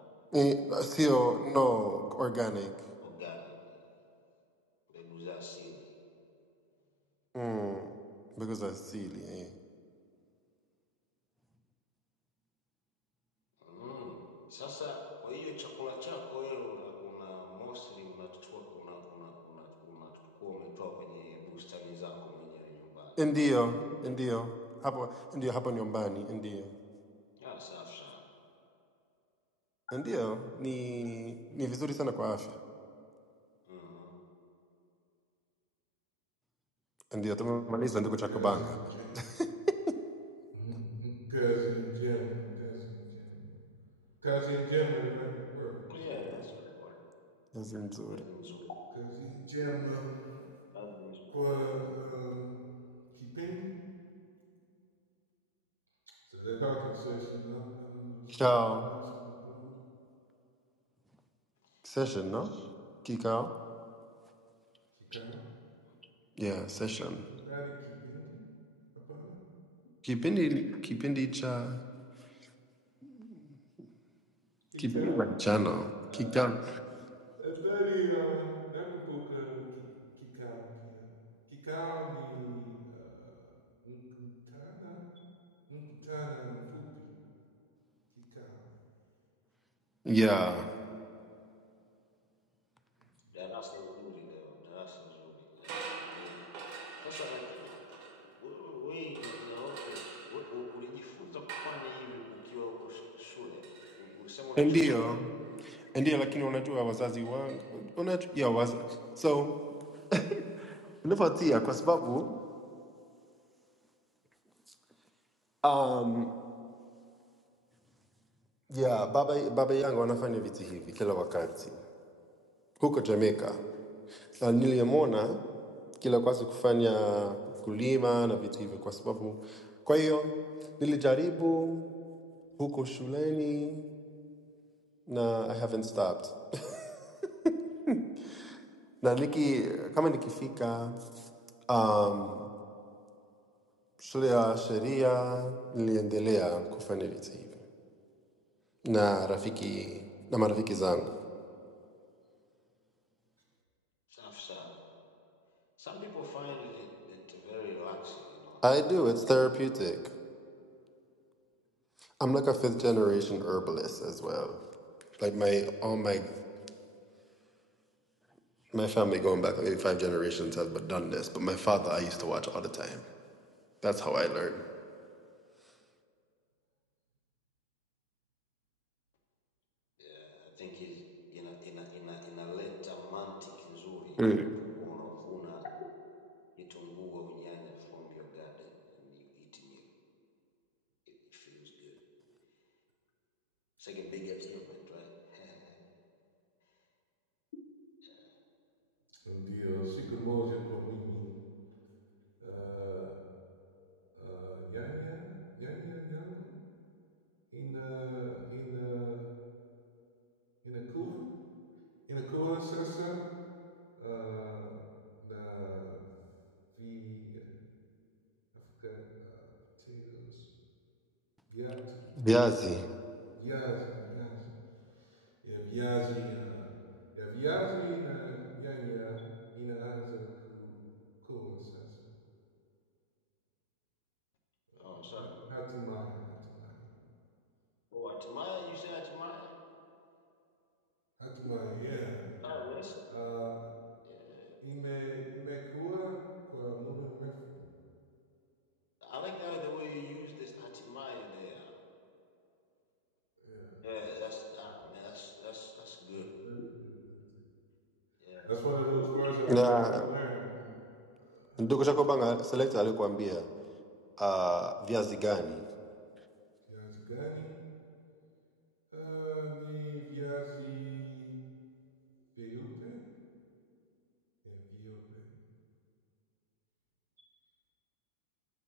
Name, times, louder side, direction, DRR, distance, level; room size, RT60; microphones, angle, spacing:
voice 1, 0.3-2.7 7.3-7.9 8.4-9.5 23.2-23.8 24.0-24.5 24.8-26.7 29.9-32.5 37.1-38.7 39.1-39.5 47.5-48.2 58.3-58.9 61.8-62.6 63.0-63.5 66.4-67.2 70.0-71.8 73.0-73.5 74.8-76.8 90.0-90.7 104.6-105.2 105.6-108.8 109.2-109.6 110.1-110.8 111.0-112.4 115.6-116.3 118.7-121.8 122.8-123.6 124.1-125.4 126.0-127.4 127.7-130.3 130.8-131.8 132.6-133.8 135.1-137.4 137.9-138.6 139.0-141.0 141.7-142.5 144.0-147.5 148.8-150.0 150.3-151.1 158.6-160.0 162.2-164.6 165.2-166.3 168.7-173.0 173.8-174.6 184.2-184.5 222.2-222.9 259.5-260.1 261.6-263.5 264.2-265.6, right 1 dB, 5° right, 7 dB, 0.3 m, -30 dB
voice 2, 3.0-3.5 4.9-5.9 13.6-20.1 20.4-23.2 23.5-23.8 27.4-28.3 33.7-34.1 45.9-47.0 48.1-48.7 50.7-51.2 61.6-61.8 65.8-65.9 93.3-96.4 97.0-103.6 104.0-105.1 154.1-154.9 155.8-159.0 180.0-181.0 181.3-184.5 184.8-185.7 186.6-189.8 191.1-191.9 193.8-195.9 198.0-198.3 234.8-235.3 237.9-239.5 242.4-243.0 244.0-244.6 249.0-251.7 253.8-256.3 258.2-258.5, left 4 dB, 60° left, 3 dB, 0.7 m, -44 dB
voice 3, 38.3-39.1 40.5-43.6 44.2-45.8 48.9-50.5 51.3-52.6 53.1-53.8 56.3-59.8 65.1-65.5 67.0-68.4 69.1-69.4 74.7-75.4 76.1-76.7 77.4-79.8 80.2-81.1 81.5-83.5 83.8-85.1 85.7-87.1 88.3-88.6 93.3-93.4 199.2-201.3 202.4-203.1 204.1-206.6 207.5-209.3 210.6-211.2 212.1-213.2 214.0-214.8 215.2-216.0 216.8-217.5 218.8-219.4 219.8-220.5 221.5-222.1 223.4-224.6 225.0-226.7 227.1-230.7 231.2-232.0 234.8-234.9 235.2-236.9 241.2-242.2 243.1-243.7 244.6-246.2 246.5-247.7 253.4-253.8 256.1-257.2 258.4-260.8 261.3-261.7 266.7-267.6 268.9-271.4 272.4-273.0 274.4-275.3 277.2-277.3, right 2 dB, 80° right, -1 dB, 0.6 m, -38 dB
sound 1, 95.6-98.7 99.1-108.2, right 4 dB, 40° right, 0.8 m, -48 dB
6.9 x 3.6 x 5.7 m, 2.5 s
figure-of-eight pair, 90°, 0 cm